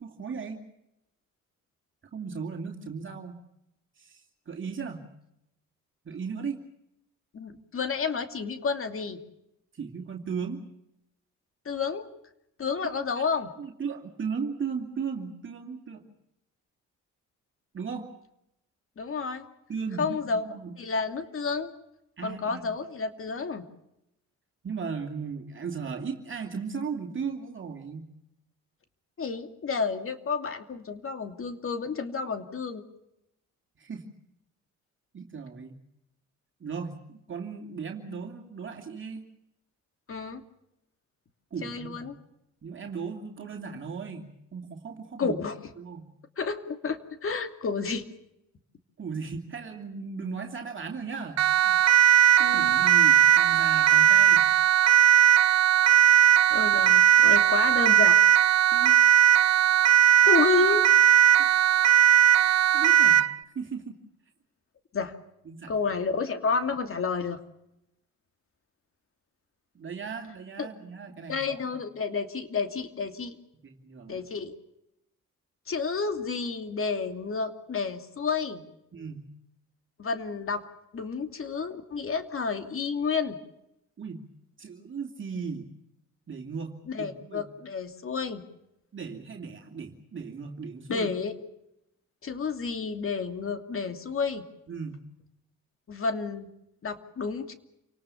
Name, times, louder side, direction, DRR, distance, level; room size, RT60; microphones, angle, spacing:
voice 1, 0.0-0.6 2.1-3.4 4.0-5.1 6.0-6.6 9.7-10.6 12.9-13.2 13.6-16.0 17.7-18.1 19.7-20.7 22.2-22.7 24.6-28.1 33.8-34.1 35.1-35.8 36.6-39.2 41.5-42.1 42.6-45.4 45.8-46.1 49.0-51.8 52.5-54.5 58.7-59.0 61.4-61.5 62.7-63.2 63.5-64.0 65.4-65.7 69.7-71.8 73.6-74.2 78.9-79.3 84.0-84.3 84.6-85.7 86.3-87.5 88.9-91.1 94.7-95.0, right 5 dB, 40° right, 1 dB, 2.8 m, -36 dB
voice 2, 7.3-9.2 11.6-12.0 12.6-13.5 19.0-19.4 20.0-20.4 20.8-21.7 22.2-23.6 29.2-32.8 40.1-40.4 41.6-42.1 45.2-45.6 46.4-48.0 52.4-52.8 56.5-58.2 60.2-60.9 64.9-65.1 65.7-67.4 70.6-70.7 71.3-73.4 74.1-74.5 75.7-78.6 80.0-80.6 80.9-83.4 86.9-88.4 90.9-91.3 92.2-94.4 95.9-96.5 96.8-97.5, left 5 dB, 45° left, 8 dB, 2.7 m, -30 dB
Siren, 51.4-63.4, right 10 dB, 60° right, 0.8 m, -19 dB
28.5 x 18.5 x 7.1 m, 0.83 s
cardioid pair, 90°, 30 cm